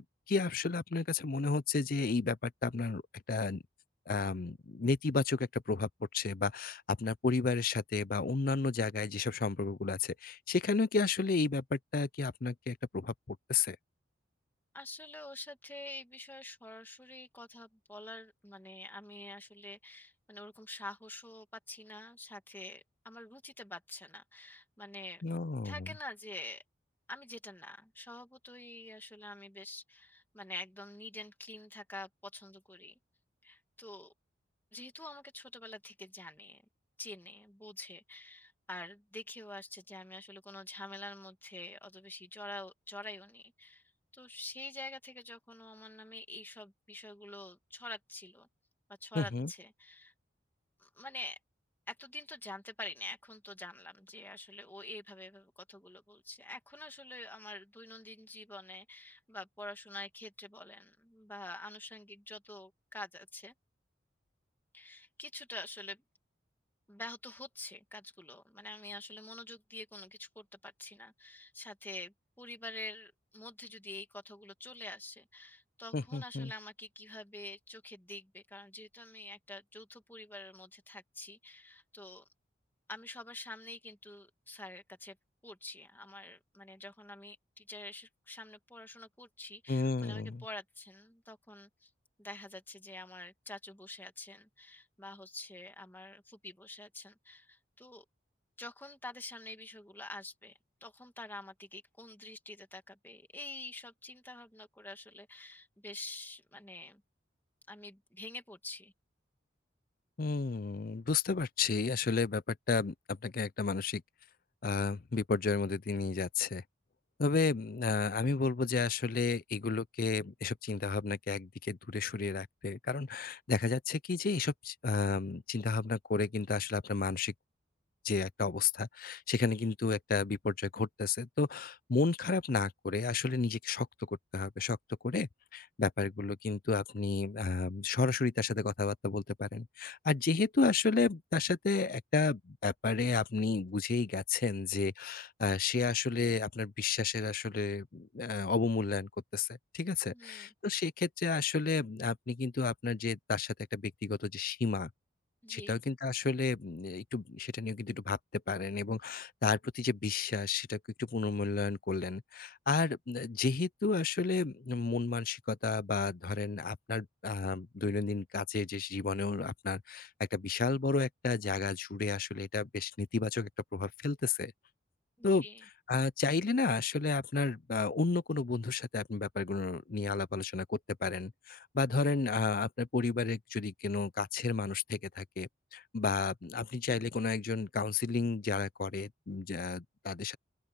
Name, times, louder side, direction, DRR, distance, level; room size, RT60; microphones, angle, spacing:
voice 1, 0.0-3.0 3.3-3.6 4.1-13.8 25.2-25.7 49.1-49.5 75.9-76.5 89.7-90.4 110.2-114.0 114.6-116.6 117.2-127.3 128.0-134.8 135.0-154.9 155.5-174.5 175.2-175.4 175.9-190.4, left 4 dB, 45° left, 0.5 m, -32 dB
voice 2, 14.7-25.2 25.6-26.6 27.1-32.9 33.4-34.1 34.7-36.6 37.0-43.8 44.1-48.5 49.0-50.1 50.8-51.4 51.9-63.5 64.7-66.0 66.9-82.2 82.9-85.2 85.4-91.9 92.2-98.0 98.6-107.0 107.7-108.9 150.1-150.5 155.4-155.8 175.2-175.6, left 2 dB, 10° left, 2.2 m, -47 dB
open air
head